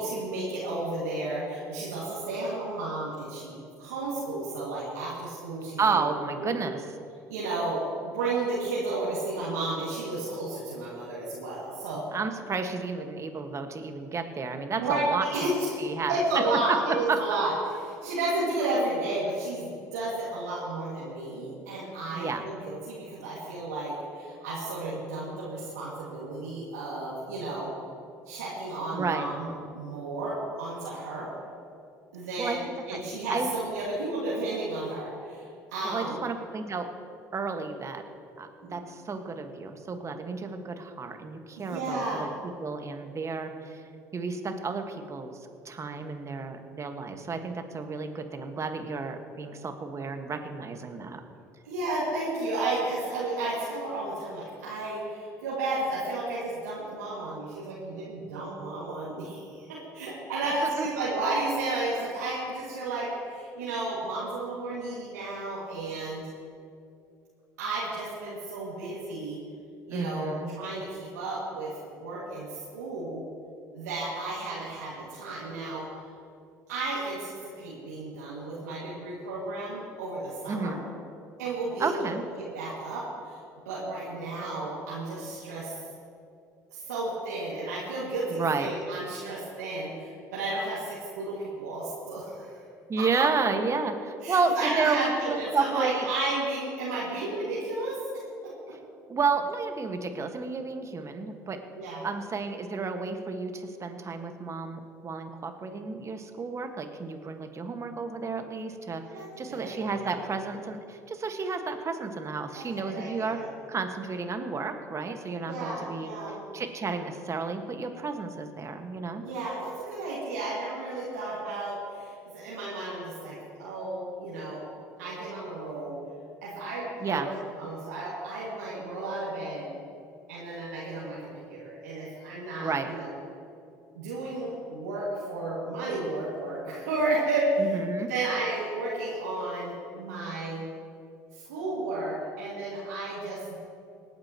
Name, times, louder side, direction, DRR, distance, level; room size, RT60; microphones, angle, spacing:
voice 1, 0.0-6.0 6.4-6.5 7.3-7.8 8.0-12.0 14.8-15.1 15.3-15.8 16.1-27.7 28.3-31.3 32.1-32.6 32.9-35.4 35.7-36.2 38.6-38.8 41.6-42.2 51.6-66.3 67.6-69.4 69.9-73.2 73.7-75.9 76.7-80.8 81.4-81.9 82.5-83.3 83.7-85.7 86.7-92.5 93.2-93.3 94.2-98.0 101.8-102.0 109.1-110.1 112.6-113.5 115.5-116.4 119.2-124.6 125.0-126.0 126.4-127.3 127.5-129.7 130.3-133.1 134.0-140.7 141.5-143.6, right 2 dB, 85° right, -7 dB, 2.2 m, -32 dB
voice 2, 5.8-6.9 12.1-15.5 15.8-16.2 16.9-17.2 22.1-22.5 28.9-29.3 32.4-33.0 33.3-33.5 35.8-36.9 37.3-38.0 38.4-42.3 42.6-43.8 44.1-45.4 45.6-51.2 60.8-60.9 69.9-70.5 80.5-80.8 81.8-82.3 88.3-88.7 92.9-96.1 99.1-101.6 102.0-113.4 113.7-116.1 116.5-119.2 127.0-127.3 132.6-132.9 137.6-138.1, right 4 dB, 35° right, 6 dB, 1.6 m, -31 dB
26.5 x 8.8 x 3.0 m, 2.5 s
hypercardioid pair, 60°, 9 cm